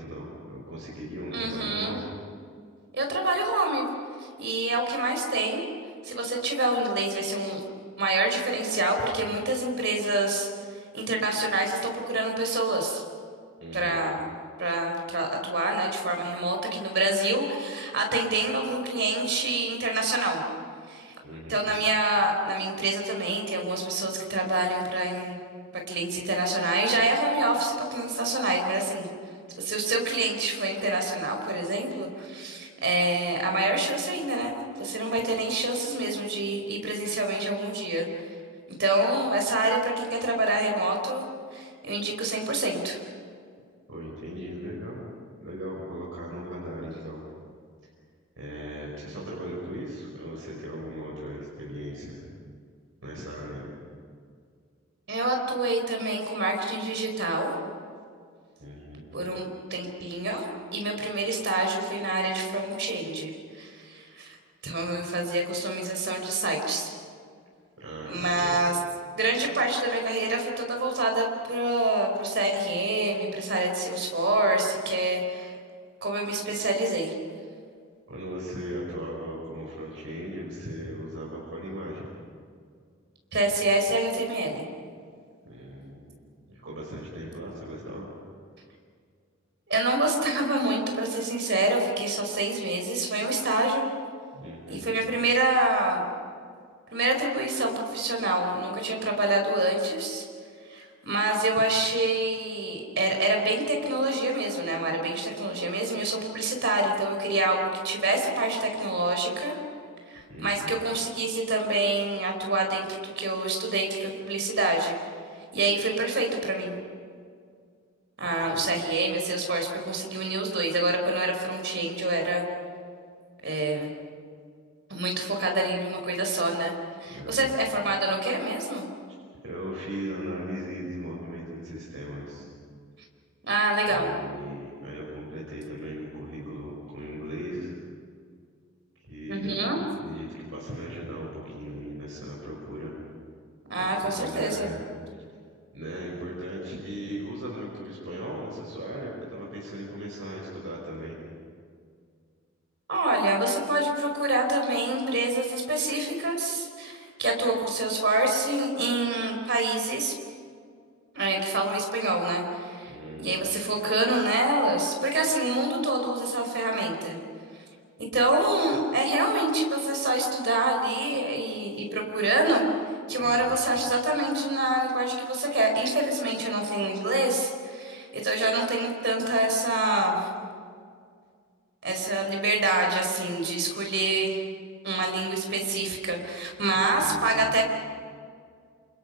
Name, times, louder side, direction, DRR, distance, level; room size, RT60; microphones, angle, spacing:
voice 1, 0.0-2.0 13.6-14.0 21.2-21.7 43.9-45.0 45.4-47.2 48.4-52.2 53.0-53.7 58.6-59.1 67.8-68.6 78.1-82.1 85.4-86.2 86.5-88.2 94.3-94.9 110.3-110.7 118.5-118.6 127.1-127.5 129.4-132.5 133.8-137.7 139.1-142.9 143.8-144.8 145.7-151.2 162.8-163.4 173.2-173.6 186.7-187.5, equal, 85° right, -4 dB, 5.4 m, -38 dB
voice 2, 1.3-2.0 2.9-3.9 4.4-5.6 6.0-7.6 8.0-10.5 10.9-13.0 13.7-14.2 14.6-20.4 20.9-21.1 21.5-25.4 25.9-29.1 29.6-38.1 38.8-41.2 41.5-43.0 55.1-57.5 59.1-64.4 64.6-66.9 68.1-68.8 69.2-75.5 76.0-77.1 83.3-84.6 89.7-93.9 94.7-96.1 96.9-100.2 100.7-109.6 110.1-115.0 115.5-116.7 118.2-122.4 123.4-123.9 124.9-126.7 127.0-128.9 133.4-134.1 139.3-139.8 143.7-144.7 152.9-160.1 161.1-162.9 163.2-167.2 168.1-172.6 173.1-180.3 181.8-184.4 184.8-187.7, right 2 dB, 60° right, 3 dB, 4.9 m, -26 dB
28.5 x 28.5 x 5.6 m, 2.1 s
head